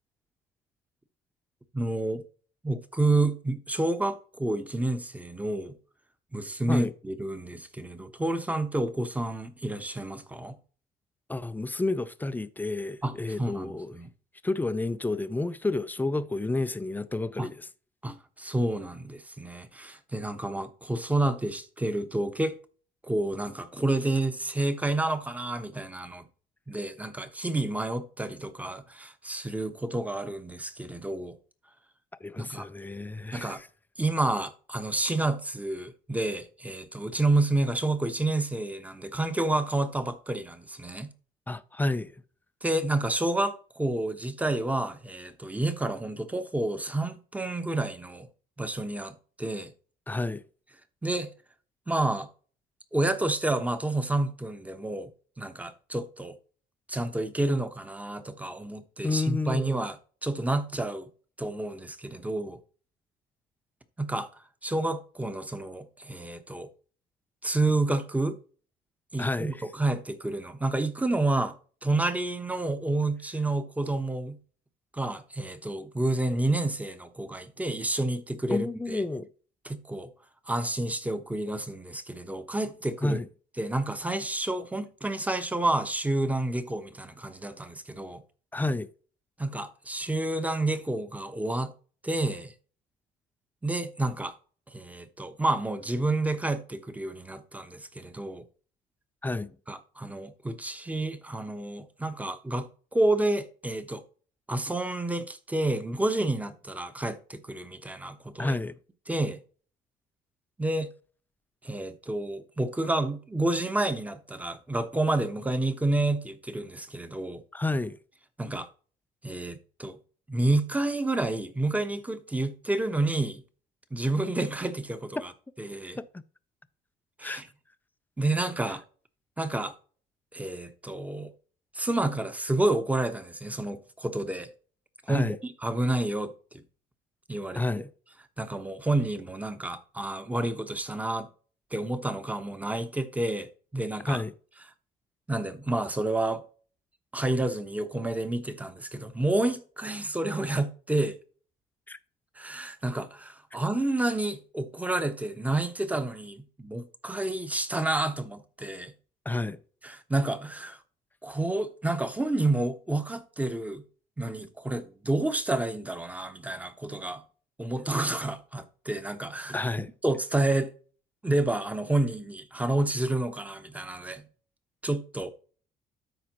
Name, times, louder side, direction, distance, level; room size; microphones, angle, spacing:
voice 1, 1.7-2.2 2.6-5.8 6.3-10.6 13.0-14.1 17.4-17.5 18.0-22.5 23.0-26.2 26.7-31.4 32.4-32.7 33.3-33.6 34.0-41.1 42.6-48.3 48.6-49.7 51.0-51.3 51.9-52.3 52.9-55.1 55.4-56.4 56.9-60.0 60.2-61.1 61.4-62.6 64.0-64.3 64.6-66.7 67.4-68.4 69.1-71.5 71.8-74.4 74.9-79.0 79.6-80.1 80.5-83.2 83.6-88.2 89.4-91.7 92.0-92.5 93.6-94.3 94.7-98.4 99.7-104.0 104.5-108.6 109.1-109.4 110.6-110.9 111.6-117.4 118.4-118.7 119.2-120.0 120.3-123.4 123.9-125.3 125.6-126.0 127.2-127.5 128.2-128.8 129.4-129.7 130.3-131.3 131.7-134.5 135.1-136.6 137.3-137.6 138.4-141.3 141.7-144.2 145.3-146.4 147.1-151.2 152.4-158.9 159.8-160.8 161.2-163.8 164.2-167.2 167.6-169.6 170.0-170.7 171.2-174.3 174.8-175.3, right 2 dB, 10° right, 1.1 m, -29 dB
voice 2, 11.3-13.9 14.4-17.7 32.2-33.7 41.5-42.2 50.1-50.4 59.0-59.8 69.2-69.6 78.5-79.3 83.0-83.3 88.5-88.9 99.2-99.6 108.4-108.7 117.5-118.0 126.0-126.2 127.2-127.4 135.1-135.4 137.5-137.9 144.1-144.3 151.9-152.0 159.3-159.6 169.5-169.9, left 2 dB, 10° left, 0.6 m, -30 dB
13.0 x 5.0 x 3.0 m
cardioid pair, 110°, 17 cm